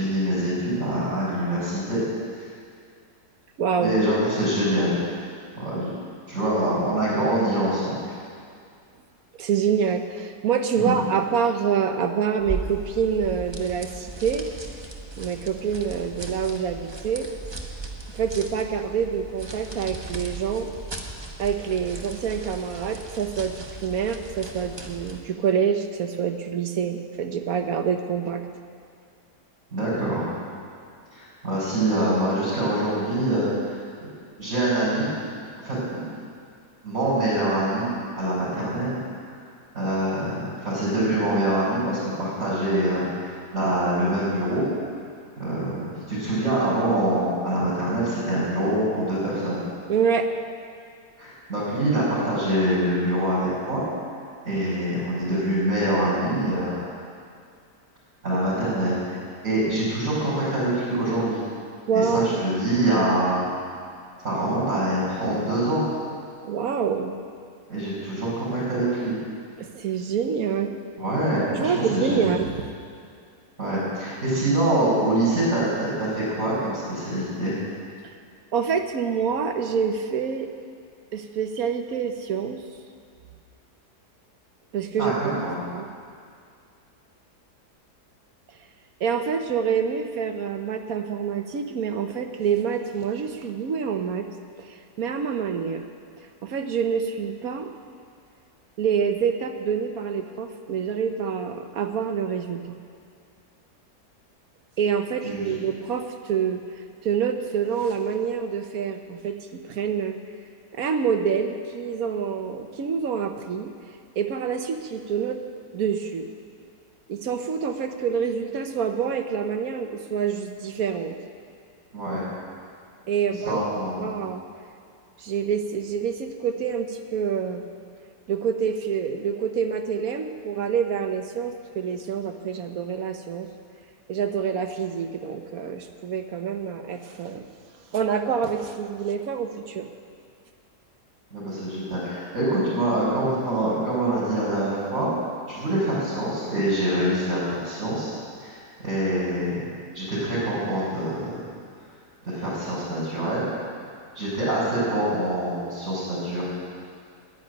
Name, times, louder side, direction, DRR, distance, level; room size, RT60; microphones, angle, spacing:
voice 1, 0.0-2.0 2.4-2.5 3.8-5.0 5.5-5.9 6.3-8.1 10.8-11.0 29.7-30.3 31.1-34.1 34.4-35.1 35.6-36.1 36.8-38.9 39.7-44.7 45.4-49.6 51.2-53.9 54.4-56.8 58.2-61.4 61.9-63.5 64.2-65.8 67.7-69.2 71.0-72.3 73.6-77.5 85.0-85.6 105.2-105.5 121.9-122.3 123.5-124.1 141.3-145.1 145.5-148.1 148.4-149.6 149.9-151.4 152.2-153.5 154.1-156.4, right 1 dB, 45° right, -11 dB, 5.3 m, -25 dB
voice 2, 3.6-3.9 9.4-14.5 15.2-17.3 18.1-20.7 21.4-28.5 49.9-50.3 61.9-62.4 66.4-67.2 69.6-70.8 71.5-72.5 78.0-78.1 78.5-80.5 81.1-82.6 84.7-85.3 85.7-85.9 89.0-94.3 94.6-94.7 95.0-95.8 96.4-97.7 98.8-102.6 104.8-106.6 107.0-110.2 110.7-113.7 114.2-115.4 115.7-116.3 117.1-121.2 123.1-123.6 124.0-124.4 125.2-127.6 128.3-133.5 134.1-137.4 137.9-139.9, right 7 dB, 60° right, 6 dB, 1.3 m, -26 dB
sound 1, 12.4-25.3, right 3 dB, 20° right, 1.0 m, -37 dB
11.0 x 10.5 x 9.2 m, 2.3 s
omnidirectional pair, 1.8 m